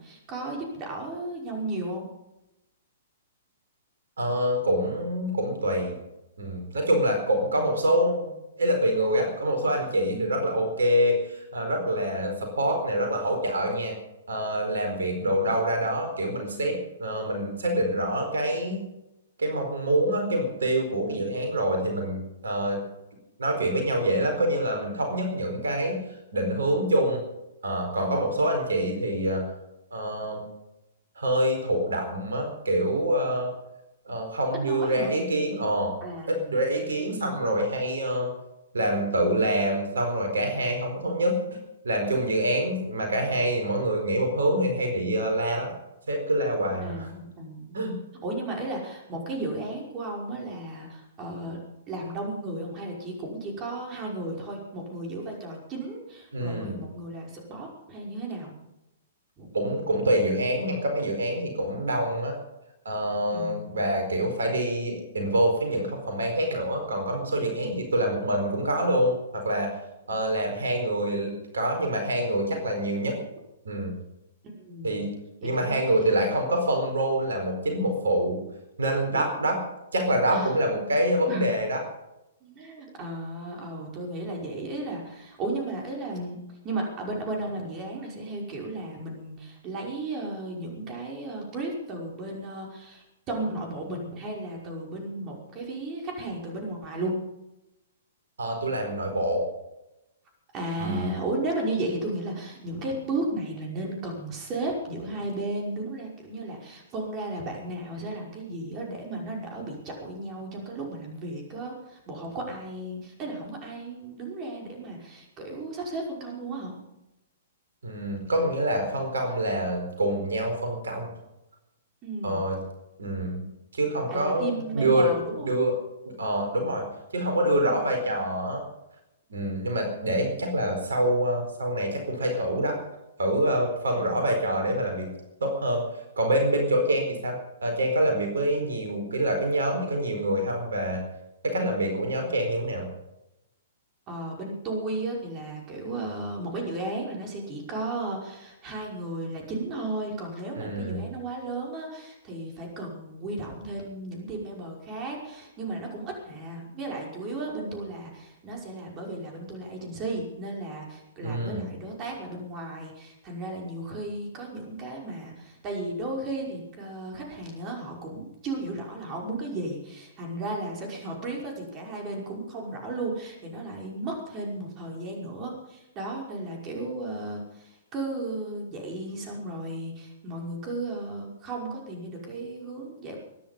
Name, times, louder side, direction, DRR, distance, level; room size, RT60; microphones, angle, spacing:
voice 1, 0.0-2.1 10.1-10.5 15.1-15.5 21.1-21.3 34.6-35.1 36.0-36.7 46.8-47.8 48.2-51.6 51.9-58.5 59.4-59.5 63.3-63.9 67.6-67.9 74.6-75.0 75.4-76.2 79.1-79.3 80.3-80.6 81.3-81.5 82.4-86.4 86.6-97.2 100.5-116.8 122.0-122.5 124.1-125.5 127.7-127.8 133.9-134.2 144.1-183.2, right 2 dB, 30° right, -1 dB, 5.5 m, -34 dB
voice 2, 4.2-6.0 6.4-8.3 8.6-13.9 14.3-18.8 19.4-22.8 23.4-27.2 27.6-29.5 29.9-30.4 31.2-33.5 34.0-35.9 36.3-38.3 38.7-41.4 41.8-45.7 46.1-47.1 47.7-47.9 56.3-56.8 59.5-62.4 62.8-69.7 70.1-73.1 73.6-73.9 74.8-75.1 75.4-78.4 78.8-79.6 79.9-81.8 98.4-99.4 100.8-101.1 117.8-121.1 122.2-122.6 123.0-123.4 123.7-125.1 125.4-125.7 126.1-126.9 127.1-128.6 129.3-132.8 133.2-135.1 135.4-135.8 136.2-137.4 137.6-141.0 141.4-142.9 150.6-151.0 161.2-161.6, right 1 dB, 70° right, 4 dB, 4.5 m, -26 dB
23.5 x 10.5 x 5.4 m, 0.91 s
figure-of-eight pair, 115°, 0 cm